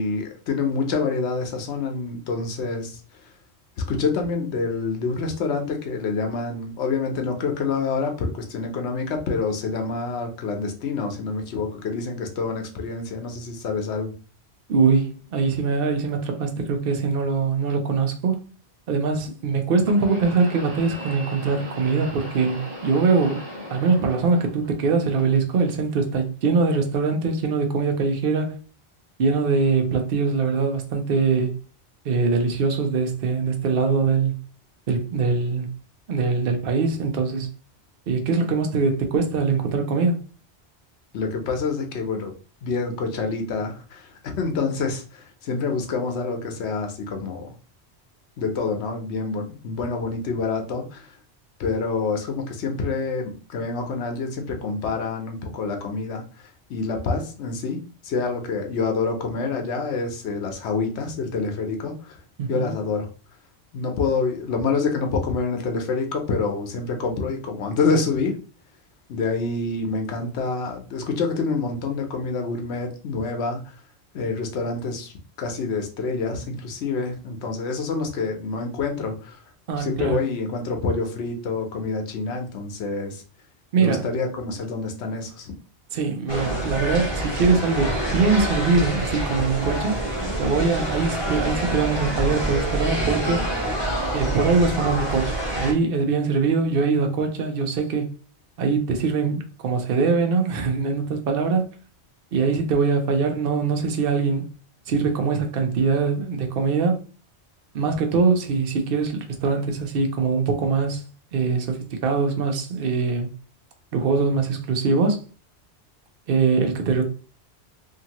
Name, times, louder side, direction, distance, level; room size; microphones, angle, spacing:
voice 1, 0.0-3.0 3.9-14.1 41.1-42.3 42.6-47.5 48.4-51.1 51.6-56.2 56.7-62.2 62.5-63.1 63.7-68.4 69.1-73.6 74.1-75.1 75.4-79.4 79.7-83.2 83.8-85.5, left 4 dB, 80° left, 1.0 m, -27 dB
voice 2, 14.7-18.4 18.9-23.4 23.7-28.6 29.2-31.5 32.0-34.4 34.9-35.7 36.1-37.5 38.1-40.2 62.4-62.7 79.7-80.2 83.7-84.0 85.9-90.0 90.4-93.5 94.1-98.1 98.6-101.6 102.3-104.5 104.9-107.0 107.7-111.0 111.3-113.3 113.9-115.2 116.3-117.1, right 4 dB, 60° right, 0.8 m, -22 dB
sound 1, 17.7-17.8 19.8-24.9 25.2-26.0 26.7-26.9 27.8-27.9, equal, 35° right, 1.0 m, -38 dB
sound 2, 86.3-95.7, right 1 dB, 25° left, 0.9 m, -26 dB
2.7 x 2.6 x 2.8 m
omnidirectional pair, 1.1 m